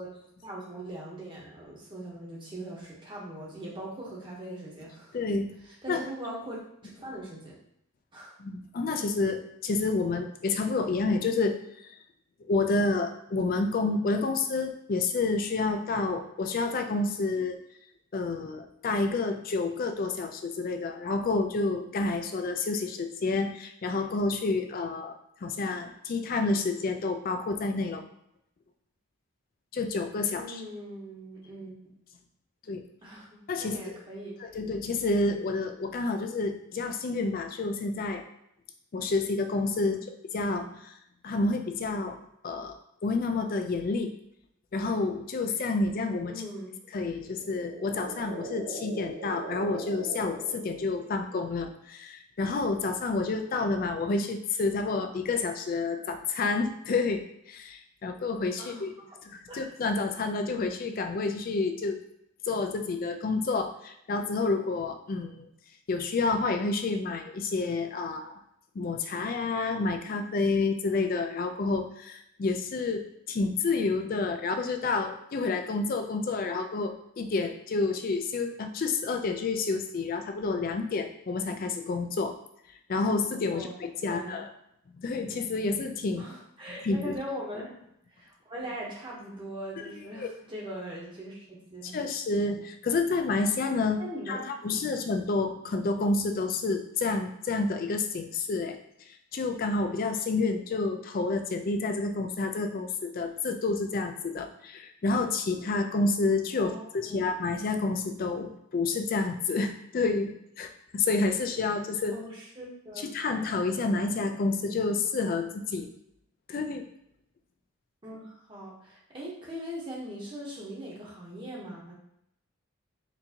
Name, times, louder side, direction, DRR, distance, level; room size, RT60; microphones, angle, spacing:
voice 1, 0.0-5.2 5.6-7.6 8.1-8.3 30.3-31.7 33.0-34.4 39.9-40.0 46.3-46.7 58.6-59.2 59.5-59.7 83.5-83.7 84.0-84.4 86.1-87.7 88.1-92.0 94.0-94.5 106.5-107.2 112.1-113.1 118.0-121.9, right 1 dB, 20° right, -4 dB, 0.9 m, -41 dB
voice 2, 5.1-5.5 5.9-6.0 8.4-12.0 12.4-17.6 18.1-25.1 25.4-28.0 29.7-30.6 32.7-32.8 33.5-34.0 34.4-38.2 38.9-40.0 40.3-40.9 41.2-42.2 42.4-44.1 44.7-46.4 46.9-58.9 59.2-62.0 62.4-65.5 65.9-68.4 68.8-82.3 82.9-84.5 85.0-86.3 86.8-87.1 90.2-90.3 91.8-94.0 94.3-98.8 99.3-112.2 113.0-115.9 116.5-116.8, left 3 dB, 40° left, 6 dB, 0.3 m, -29 dB
sound 1, 47.2-51.4, right 1 dB, 65° right, 1.2 m, -41 dB
4.4 x 2.6 x 2.8 m, 0.76 s
head